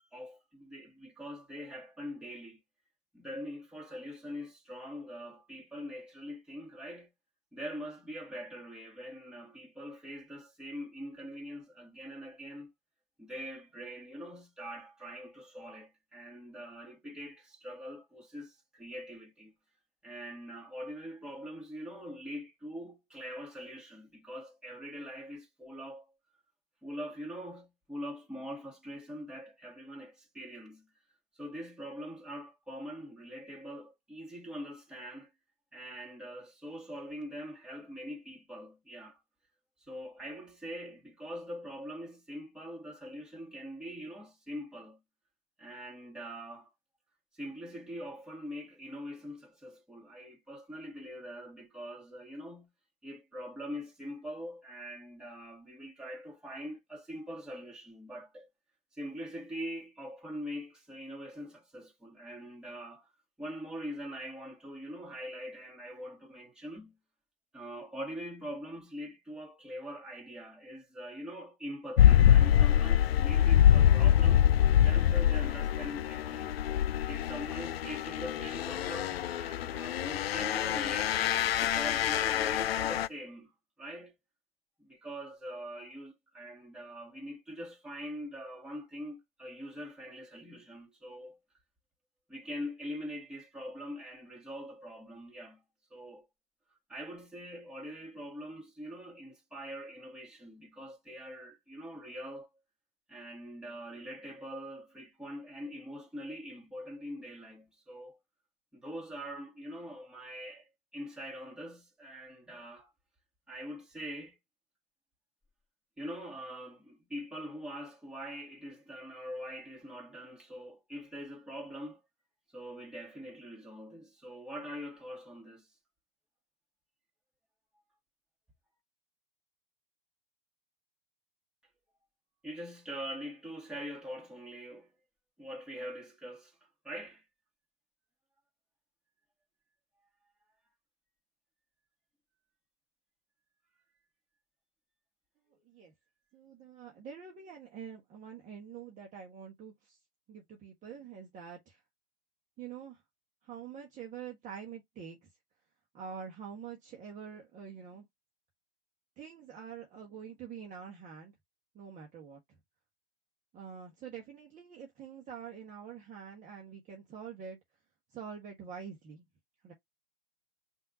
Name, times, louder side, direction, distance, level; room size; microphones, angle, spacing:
voice 1, 0.1-2.6 3.1-7.1 7.5-12.7 13.2-19.5 20.0-26.1 26.8-30.9 31.3-35.3 35.7-39.2 39.8-45.0 45.6-46.7 47.3-52.7 53.0-58.5 58.9-63.1 63.4-67.0 67.5-74.6 74.8-76.6 77.1-81.2 81.6-83.5 83.8-84.1 84.8-91.4 92.3-95.6 95.9-96.3 96.9-102.5 103.1-108.2 108.7-112.9 113.5-114.4 116.0-122.0 122.5-125.7 132.4-134.9 135.4-136.6 136.8-137.2, equal, 5° right, 2.2 m, -43 dB
sound 1, 72.0-83.1, left 10 dB, 70° left, 0.5 m, -25 dB
voice 2, 146.3-150.0 150.3-151.8 152.6-153.0 153.4-155.3 155.9-158.0 159.2-161.3 161.7-162.6 163.5-167.6 168.1-169.3 169.6-169.7, right 7 dB, 25° right, 1.3 m, -46 dB
5.5 x 2.8 x 2.7 m
figure-of-eight pair, 105°, 31 cm